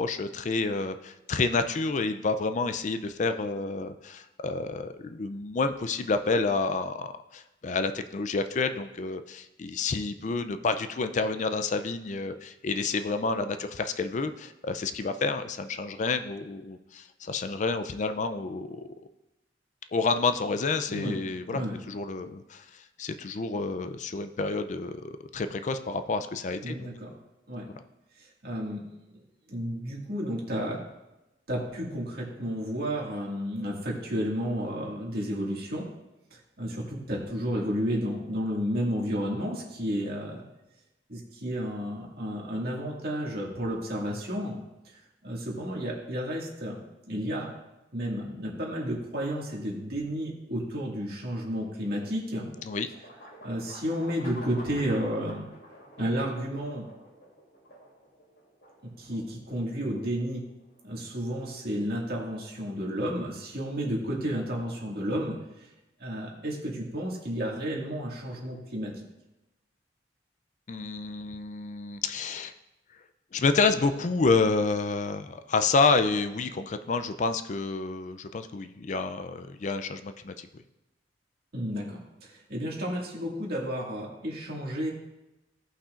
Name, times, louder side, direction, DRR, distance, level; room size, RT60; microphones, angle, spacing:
voice 1, 0.0-18.9 19.9-21.6 21.9-26.8 52.6-52.9 70.7-72.5 73.3-80.5, left 4 dB, 40° left, 9 dB, 0.4 m, -29 dB
voice 2, 26.6-27.1 27.5-27.7 28.2-28.8 29.1-29.2 29.5-30.8 31.5-35.9 36.3-40.4 41.1-44.6 44.8-46.8 47.1-47.5 47.9-52.5 53.4-55.4 56.0-56.9 59.0-60.4 60.8-65.7 66.0-69.1 81.5-84.9, equal, 55° right, -2 dB, 2.0 m, -32 dB
sound 1, 51.1-64.8, equal, 75° left, 2.9 m, -51 dB
16.5 x 5.7 x 2.5 m, 0.97 s
head